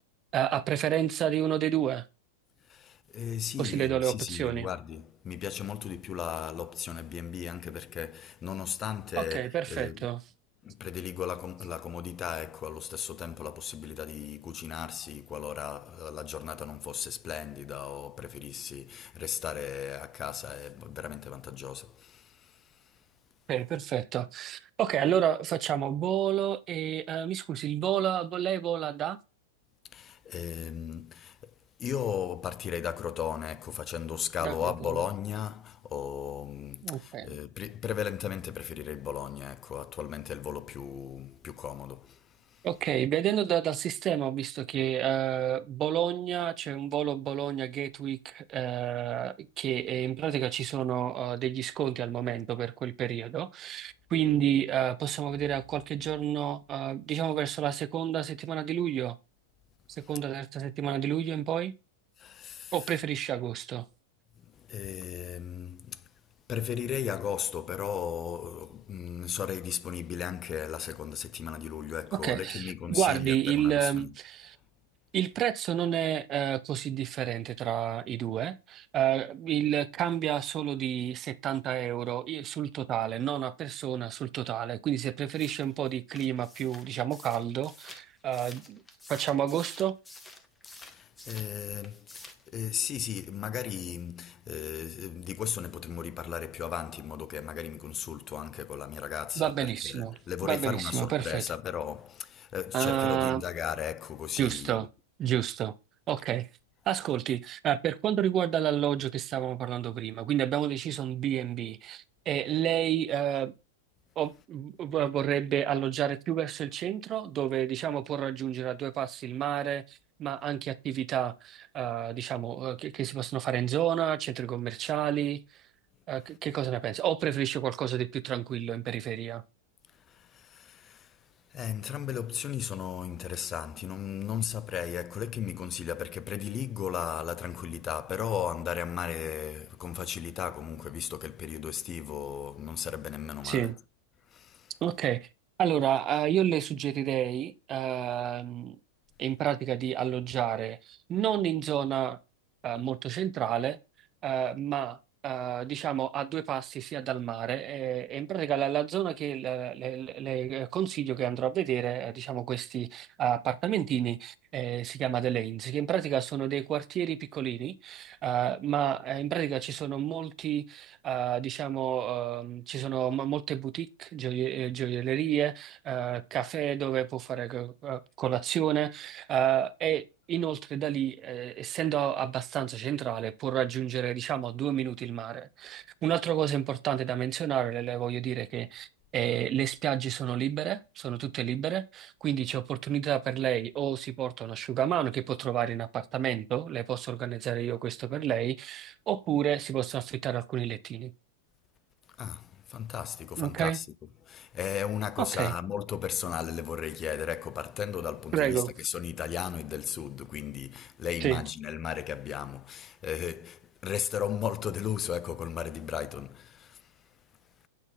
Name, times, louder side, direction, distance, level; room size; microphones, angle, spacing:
voice 1, 0.3-2.0 3.6-4.7 9.2-10.2 23.5-29.2 34.4-34.5 36.8-37.3 42.6-59.2 60.0-61.7 62.7-63.8 72.1-74.6 75.1-88.8 89.1-89.9 99.4-100.2 100.4-101.4 102.7-103.4 104.4-104.9 105.2-105.7 106.1-106.5 106.9-113.5 114.2-125.4 126.1-129.4 143.4-143.8 144.8-145.3 145.6-148.8 149.2-152.2 152.6-153.8 154.2-201.1 203.4-203.8 205.2-205.5 208.3-208.7 211.2-211.4, right 11 dB, 35° right, 0.5 m, -30 dB
voice 2, 2.7-10.1 10.6-22.8 29.9-31.5 31.8-42.3 42.5-42.9 60.0-60.1 62.2-63.0 64.6-66.1 66.5-74.1 90.8-104.9 105.3-105.4 130.1-131.2 131.5-143.8 144.3-144.7 202.2-216.9, left 9 dB, 30° left, 0.4 m, -36 dB
sound 1, 85.3-91.5 91.8-92.5, left 2 dB, 10° left, 1.1 m, -50 dB
8.3 x 4.0 x 3.7 m
hypercardioid pair, 105°, 0 cm